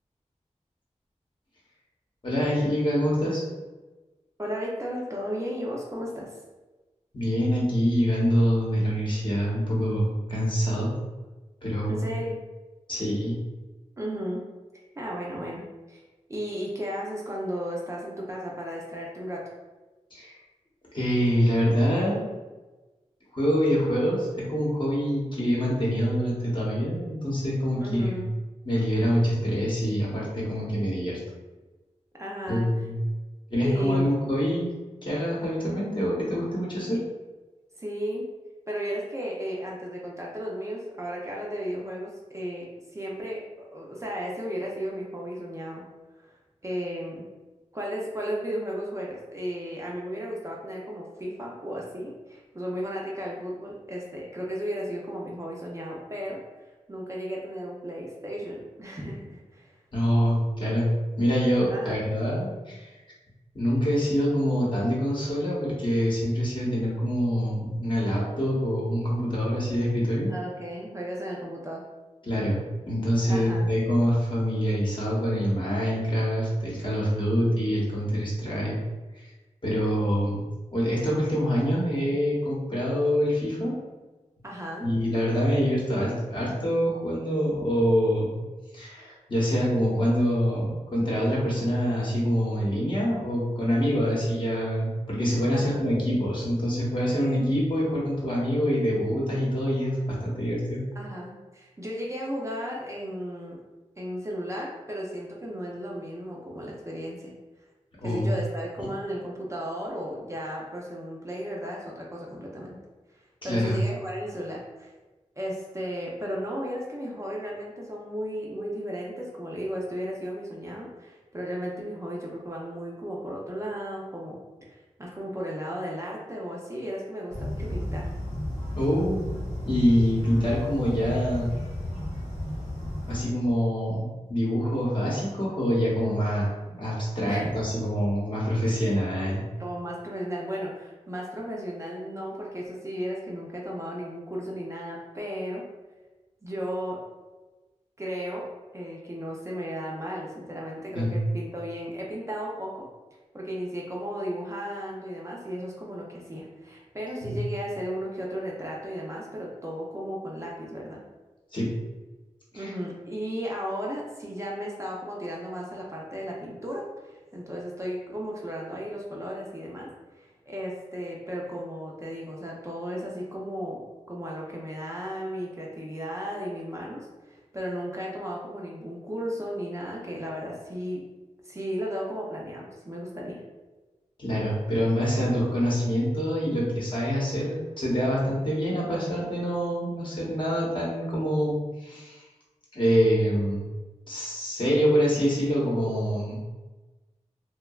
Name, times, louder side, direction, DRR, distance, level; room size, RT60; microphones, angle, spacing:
voice 1, 2.2-3.4 7.1-10.9 11.6-12.1 12.9-13.4 20.1-20.4 20.9-22.3 23.3-28.2 28.6-31.2 32.5-33.0 33.5-34.7 35.0-37.0 59.9-62.9 63.5-70.3 72.2-78.8 79.6-80.4 80.7-83.7 84.8-88.3 88.7-100.8 108.0-108.3 113.4-113.7 128.7-129.2 129.6-131.6 133.0-139.4 150.9-151.2 157.2-157.4 161.5-161.7 162.5-162.7 184.2-192.2 192.7-193.7 194.1-196.4, equal, 40° left, -5 dB, 0.8 m, -25 dB
voice 2, 4.4-6.4 11.9-12.4 14.0-14.4 14.7-16.0 16.3-19.4 27.8-28.3 32.2-32.9 33.6-34.2 37.8-38.3 38.7-45.8 46.3-47.3 47.7-59.7 61.7-62.0 70.3-71.8 73.3-73.7 84.4-84.9 95.5-95.9 101.0-103.6 104.0-107.3 108.0-112.8 113.1-114.9 115.4-128.1 137.2-137.7 139.6-145.6 146.4-147.0 148.0-148.5 148.7-152.9 153.3-161.0 162.5-173.8 174.1-181.0 181.4-183.4, equal, 25° right, -3 dB, 0.4 m, -35 dB
sound 1, 127.3-133.2, left 1 dB, 75° left, 0.7 m, -33 dB
2.6 x 2.1 x 2.3 m, 1.2 s
wide cardioid pair, 75°, 12 cm